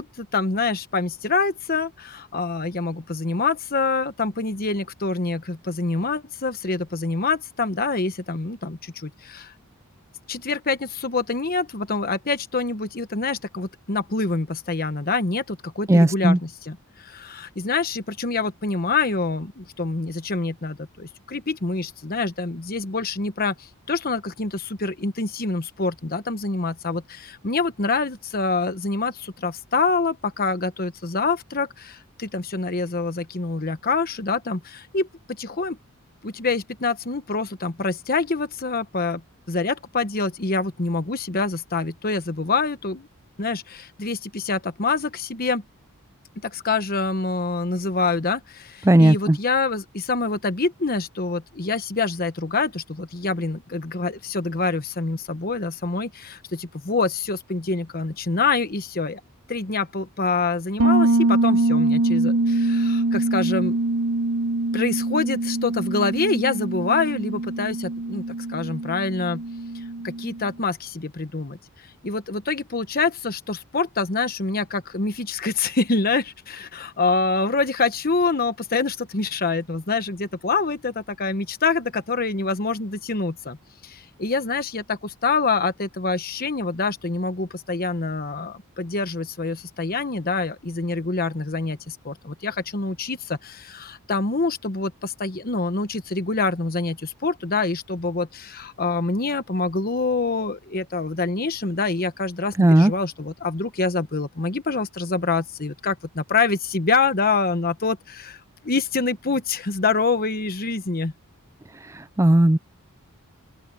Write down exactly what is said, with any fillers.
Т там, знаешь, память стирается, а, я могу позаниматься, там, понедельник, вторник позаниматься, в среду позаниматься, там, да, если там, ну, там чуть-чуть. С четверг, пятница, суббота- нет, потом опять что-нибудь. И вот, ты знаешь, так вот наплывами постоянно, да, нет вот какой-то Ясно. регулярности. И знаешь, и причём я вот понимаю, что мне зачем мне это надо. То есть укрепить мышцы, знаешь, да, здесь больше не про то, что надо каким-то суперинтенсивным спортом, да, там заниматься, а вот мне вот нравится заниматься: с утра встала, пока готовится завтрак, ты там всё нарезала, закинула для каши, да, там, и п потихонь у тебя есть пятнадцать минут просто там порастягиваться, по зарядку поделать, и я вот не могу себя заставить. То я забываю, то, знаешь, двести пятьдесят отмазок себе, так скажем, э, называю, да. И вот Понятно. я воз и самое вот обидное, что вот я себя же за это ругаю, то, что вот я, блин, г гва всё договариваюсь с самим собой, да, самой, что типа вот всё, с понедельника начинаю, и всё. Я три дня пол позанималась, и потом всё, у меня через, э, как скажем, происходит что-то в голове, и я забываю, либо пытаюсь от ну, так скажем, правильно, какие-то отмазки себе придумать. И вот в итоге получается, что спорт-то, знаешь, у меня как мифическая цель, знаешь. А, вроде хочу, но постоянно что-то мешает. Вот знаешь, где-то плавает эта такая мечта, до которой невозможно дотянуться. И я, знаешь, я так устала от этого ощущения, вот, да, что не могу постоянно поддерживать своё состояние, да, из-за нерегулярных занятий спортом. Вот я хочу научиться тому, чтобы вот постоя ну, научиться регулярному занятию спорту, да, и чтобы вот, а, мне помогло это в дальнейшем, да, и я каждый раз не Так. переживала, что вот: "А вдруг я забыла?" Помоги, пожалуйста, разобраться, и вот как вот направить себя, да, на тот истинный путь здоровой жизни. Ам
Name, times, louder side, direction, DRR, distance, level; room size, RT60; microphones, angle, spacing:
voice 1, 0.0-9.5 10.3-35.1 35.4-35.8 36.2-39.2 39.5-43.1 43.4-45.6 46.4-59.2 59.5-63.8 64.7-68.2 68.5-69.4 70.0-71.6 72.0-83.6 83.8-111.1, left 4 dB, 40° left, 1.1 m, -26 dB
voice 2, 15.9-16.4 48.8-49.4 102.6-102.9 112.2-112.6, right 1 dB, 15° right, 0.4 m, -15 dB
Bass guitar, 60.8-70.5, right 2 dB, 80° right, 3.6 m, -23 dB
open air
head